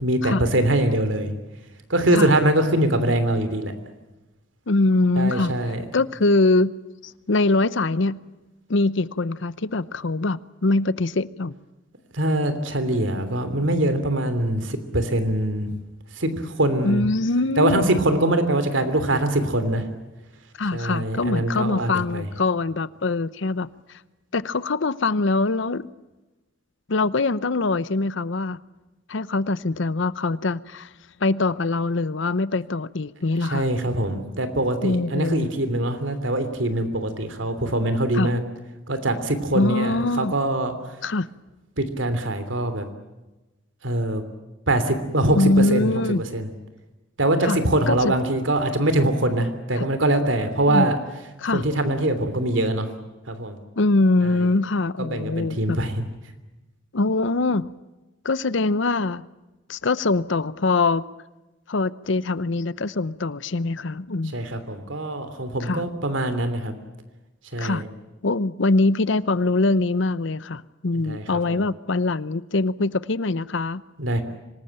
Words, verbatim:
มีแต่เปอร์เซ็นค่ะต์ให้อย่างเดียวเลยก็คือสุดท้ายมันก็ค่ะขึ้นอยู่กับแรงเราอยู่ดีแหละอืมใช่ค่ะใช่ก็คือในร้อยสายเนี่ยมีกี่คนคะที่แบบเขาแบบไม่ปฏิเสธเราถ้าเฉลี่ยก็มันไม่เยอะนะประมาณสิบเปอร์เซ็นต์สิบคนอืแต่ว่าทั้งสิบคนก็ไม่ได้แปลว่าจะกลายเป็นลูกค้าทั้งสิบคนนะค่ะใช่ค่ะก็เหมือนเข้าอันนั้นก็มาฟังว่ากันไปก่อนแบบเออแค่แบบแต่เขาเข้ามาฟังแล้วแล้วเราก็ยังต้องรอใช่ไหมคะว่าให้เขาตัดสินใจว่าเขาจะไปต่อกับเราหรือว่าไม่ไปต่ออีกนี้เหรอใช่คะครับผมแต่ปกติอืมอันนี้คืออีกทีมหนึ่งเนาะแล้วแต่ว่าอีกทีมหนึ่งปกติเขา performance เขาดีมากค่ะก็จากสิบคอ๋นเนี่ยเขาอก็ค่ะปิดการขายก็แบบเออแปดสิบหอืกสิบเปอร์เซ็นต์หกสิบเปอร์เซ็นมต์แต่ว่าจากค่ะสิบคนของเราก็จะบางทีก็อาจจะไม่ถึงหกคนนะแต่มันก็ค่ะแล้วแต่เพราะว่าอืมคนที่ค่ะทำหน้าที่แบบผมก็มีเยอะเนาะครับผมอืมใช่ค่ะโอ้ก็แบ่งกันเป็นทีมแบบ ไป อ๋อก็แสดงว่าก็ส่งต่อพอพอเจทำอันนี้แล้วก็ส่งต่อใช่ไหมคะอืมใช่ครับผมก็ของผมก็ปค่ะระมาณนั้นนะครับใช่ค่ะโอ้วันนี้พี่ได้ความรู้เรื่องนี้มากเลยค่ะอืมได้คเอาไว้รับผมแบบวันหลังเจมาคุยกับพี่ใหม่นะคะได้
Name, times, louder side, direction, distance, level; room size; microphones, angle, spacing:
voice 1, 0.0-1.3 1.9-3.7 5.2-5.9 12.1-15.7 16.2-17.0 17.6-19.8 20.7-22.3 33.5-38.4 38.9-40.8 41.8-42.9 43.8-44.2 44.7-45.9 46.2-46.5 47.2-50.9 51.5-52.9 53.3-53.6 54.3-54.4 55.0-56.0 64.3-66.7 67.5-67.8 71.0-71.6 74.0-74.2, right 1 dB, 70° right, 3.1 m, -23 dB
voice 2, 4.7-5.5 5.9-6.7 7.0-8.2 8.7-11.5 16.8-17.8 20.6-23.7 24.3-25.9 26.9-28.6 29.1-30.9 31.2-33.7 34.8-35.5 38.1-38.3 39.5-40.3 41.0-41.3 45.4-46.2 47.4-47.6 47.9-48.1 49.8-49.9 50.7-50.9 51.4-51.6 53.8-55.8 56.9-57.7 58.2-59.3 59.7-61.0 61.7-64.5 65.6-65.8 67.6-67.8 68.2-73.8, left 2 dB, 65° left, 0.8 m, -23 dB
26.0 x 19.5 x 8.9 m
head